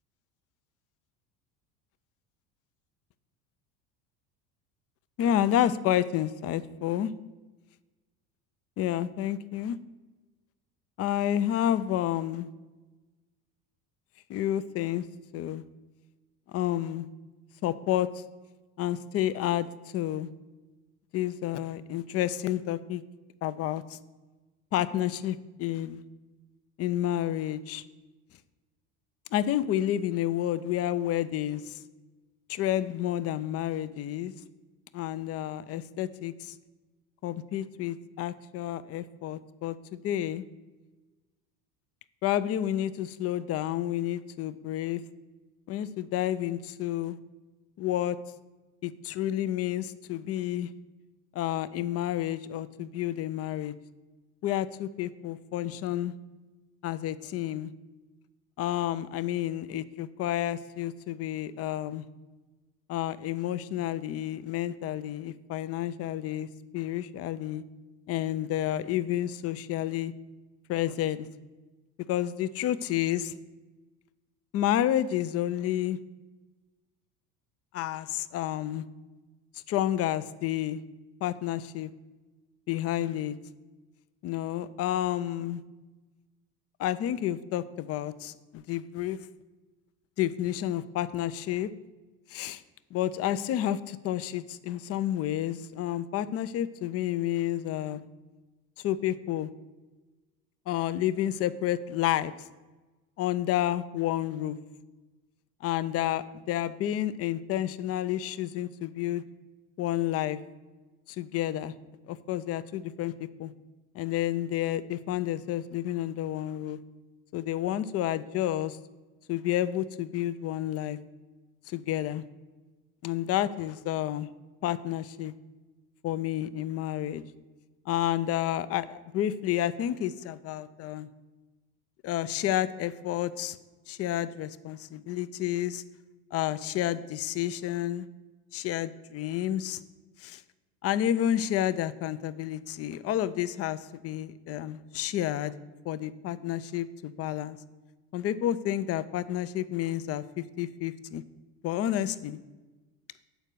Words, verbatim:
Yeah, that's quite insightful. Yeah, thank you. I have um few things to um support and stay add to this uh, interesting topic about partnership in in marriage. I think we live in a world where weddings trend more than marriages, and uh, aesthetics compete with actual effort. But today, probably we need to slow down, we need to breathe, we need to dive into what it truly means to be uh, in marriage or to build a marriage where two people function as a team. Um, I mean, it requires you to be um, uh, emotionally, mentally, financially, spiritually, and uh, even socially present. Because the truth is, marriage is only as um, strong as the partnership behind it. You know, um, I think you've talked about the brief definition of partnership, but I still have to touch it in some ways. Um, partnership to me means uh, two people uh, living separate lives under one roof, and uh, they are being intentionally choosing to build one life together. Of course, they are two different people, and then they they find themselves living under one roof. So they want to adjust to be able to build one life together, and that is uh, partnership for me in marriage. And uh, I, briefly, I think it's about uh, uh, shared efforts, shared responsibilities, uh, shared decision, shared dreams, and even shared accountability. All of this has to be um, shared for the partnership to balance. Some people think that partnership means uh, fifty fifty, but honestly,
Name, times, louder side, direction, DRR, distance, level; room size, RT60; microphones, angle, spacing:
voice 1, 5.2-7.1 8.8-9.8 11.0-12.5 14.3-15.1 15.3-15.6 16.5-17.1 17.6-18.2 18.8-19.7 19.9-20.3 21.1-23.0 23.4-24.0 24.7-26.0 26.8-27.8 29.3-31.8 32.5-34.3 34.9-36.5 37.2-40.4 42.2-45.0 45.7-47.2 47.8-48.2 48.8-50.7 51.3-53.7 54.4-56.1 56.8-57.7 58.6-62.1 62.9-66.5 66.7-67.6 68.1-70.1 70.7-71.3 72.1-73.3 74.5-76.0 77.7-78.8 79.7-80.8 81.2-81.9 82.7-83.4 84.2-85.6 86.8-89.2 90.2-91.7 92.3-92.6 92.9-98.1 98.8-99.5 100.7-102.3 103.2-104.6 105.6-109.2 109.8-110.4 111.1-111.7 112.1-113.5 113.9-116.8 117.3-118.8 119.3-121.0 121.7-122.2 123.0-124.3 124.6-125.3 126.0-127.2 127.9-131.1 132.0-133.6 133.9-135.8 136.3-138.1 138.5-139.8 140.2-140.4 140.8-145.5 145.8-147.6 148.1-151.2 151.6-152.4, left 12 dB, 35° left, 14 dB, 0.4 m, -30 dB
8.1 x 4.4 x 6.7 m, 1.2 s
hypercardioid pair, 80°, 46 cm